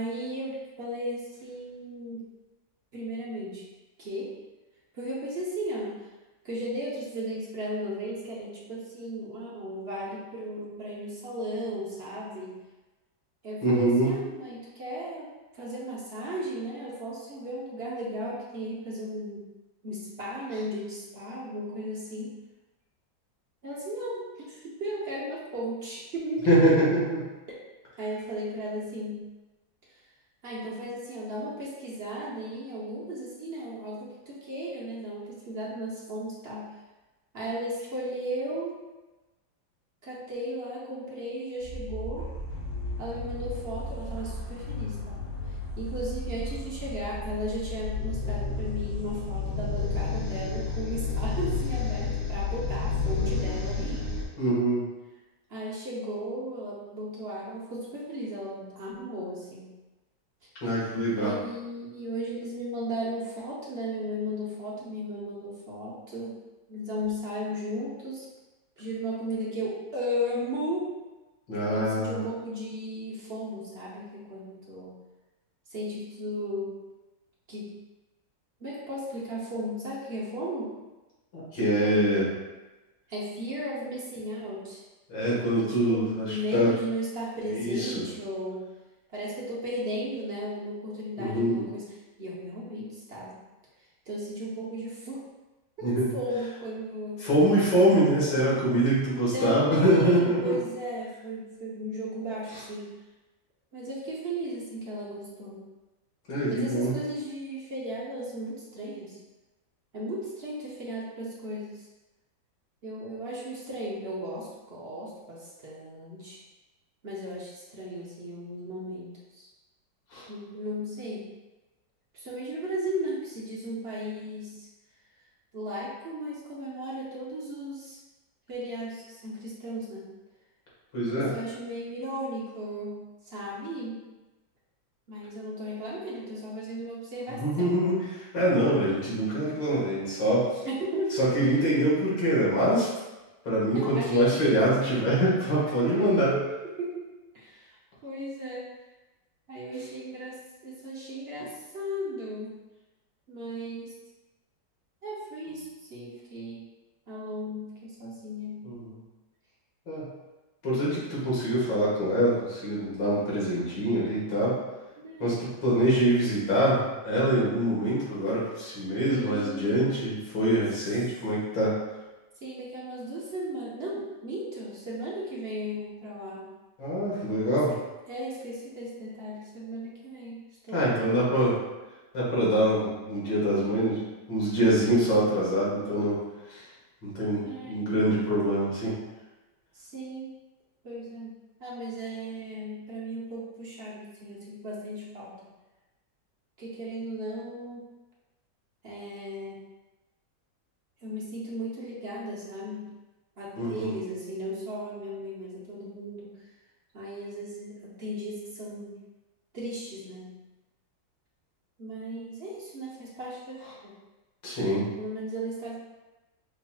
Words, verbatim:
Aí eu falei assim, primeiramente, quê? Porque eu pensei assim, ó, que eu já dei outros presentes pra ela uma vez, que era tipo assim, ah, um vale pro, pra ir no salão, sabe? Eu falei assim, ah, Uhum. mãe, tu quer fazer massagem, né? Eu posso ver um lugar legal que tem aí, fazer um, um spa, né? Um dia de spa, alguma coisa assim. Ela assim, não, eu quero uma fonte. Aí eu falei pra ela assim, ah, então faz assim, ó, dá uma pesquisada aí em algumas, assim, né? Algo que tu queira, né? Dá uma pesquisada nas fontes e tal. Aí ela escolheu, catei lá, comprei, já chegou. Ela me mandou foto, ela tava super feliz, tá? Inclusive, antes de chegar, ela já tinha mostrado pra mim uma foto da bancada dela com o espaço assim aberto pra botar a fonte dela ali. Uhum. Aí chegou, ela botou água, ela ficou super feliz, ela amou, assim. Ai, que legal. Aí, e hoje eles me mandaram foto, né? Minha mãe mandou foto, minha irmã mandou foto. Eles almoçaram juntos, pediram uma comida que eu amo. Eu senti um Ah, pouco de FOMO, sabe? Que é quando tu sente que tu. Que... Como é que eu posso explicar FOMO? Sabe o que é FOMO? que é, É Fear of Missing Out. é quando tu, Tipo, acho que medo tá, de não estar isso. presente, ou parece que eu tô perdendo, né? Alguma oportunidade, alguma Uhum. coisa. E eu realmente estava. Então eu senti um pouco de fo- FOMO quando. Fome e fome, né? Se era a comida que tu gostava. Também, pois é, foi, foi um jogo baixo, assim. Mas eu fiquei feliz, assim, que ela gostou. Ai, Mas que essas bom. coisas de feriado, elas são muito estranhas. É muito estranho ter feriado para as coisas. Eu, eu acho estranho. Eu gosto, gosto bastante. Mas eu acho estranho, assim, em alguns momentos. Não, não sei. Principalmente no Brasil, né? Que se diz um país laico, mas comemora todos os feriados que são cristãos, né? Pois Isso eu é. acho meio irônico, sabe? Mas eu não tô reclamando, eu tô só fazendo uma observação. É, não, a gente nunca reclama, a gente só, só queria entender o porquê, né? Mas, pra mim, Não, a quanto mais gente. feriado tiver, pode mandar. Pois é. Aí eu achei engra... eu só achei engraçado. Mas. É, foi isso. Sim, fiquei alone, fiquei sozinha. Hum. É. Importante que tu conseguiu falar com ela, conseguiu dar um presentinho ali e tal. Mas tu planeja ir visitar ela em algum momento agora por si mesmo, mais adiante? Foi recente? Como é que tá? Sim, daqui a umas duas semanas. Não, minto. Semana que vem eu vou pra lá. Ah, que legal. Esque... É, esqueci desse detalhe. Semana que vem. Estou Ah, então dá indo. pra, dá pra dar um, um Dia das Mães, uns diazinhos só atrasado, então não, não tem um É, grande problema assim. sim, pois é. Ah, mas é pra mim um pouco puxado, assim. Eu sinto bastante falta. Porque querendo ou não, é, eu me sinto muito ligada, sabe? A Uhum. eles, assim, não só a minha mãe, mas a todo mundo. Aí às vezes tem dias que são tristes, né? Mas é isso, né? Faz parte da vida. Sim. Pelo menos ela está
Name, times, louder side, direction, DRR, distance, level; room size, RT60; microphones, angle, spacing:
voice 1, 0.0-2.2 2.9-3.6 4.0-4.3 4.9-6.1 6.4-12.6 13.4-15.3 15.5-19.4 19.8-22.3 23.6-26.5 27.9-29.2 29.9-30.0 30.4-36.7 37.3-38.7 40.0-42.3 43.0-54.1 55.5-59.7 61.2-66.4 66.7-68.3 68.8-70.9 71.6-75.0 75.7-76.7 77.5-77.7 78.6-80.7 83.1-84.8 85.6-88.7 89.1-93.4 94.1-95.2 95.8-97.2 99.3-102.9 103.7-105.6 106.5-109.2 109.9-111.9 112.8-116.4 117.0-119.5 120.3-121.3 122.1-124.7 125.5-128.0 128.5-130.1 131.2-133.0 133.2-134.0 135.1-137.9 140.6-141.2 143.7-144.5 144.8-145.0 145.8-147.0 147.3-147.8 148.0-148.7 149.5-152.5 153.3-153.9 155.0-156.6 157.1-158.6 165.0-165.3 169.1-170.0 172.4-176.5 178.1-180.4 180.6-181.3 187.4-187.8 189.7-190.4 190.8-195.4 196.6-197.8 198.8-199.6 201.0-202.9 203.4-206.3 206.9-209.0 209.5-210.4 211.8-213.9 215.0-215.8, equal, 55° right, -5 dB, 0.7 m, -35 dB
voice 2, 13.6-14.1 26.5-27.2 54.4-54.8 60.6-61.4 71.5-72.2 81.3-82.3 85.1-86.7 87.5-88.1 91.2-91.7 95.8-96.1 97.2-100.6 106.3-106.9 120.1-120.3 130.9-131.3 137.4-140.5 141.2-142.9 143.5-146.3 158.6-158.9 159.9-160.1 160.6-164.6 165.2-171.8 176.8-177.7 180.7-181.6 182.1-184.0 184.3-186.2 186.5-186.6 187.0-189.0 203.6-203.9 214.4-214.9, right 1 dB, 70° left, -6 dB, 2.2 m, -25 dB
sound 1, 41.6-54.2, left 4 dB, 45° left, 1.4 m, -32 dB
6.6 x 2.8 x 2.3 m, 1.1 s
omnidirectional pair, 2.1 m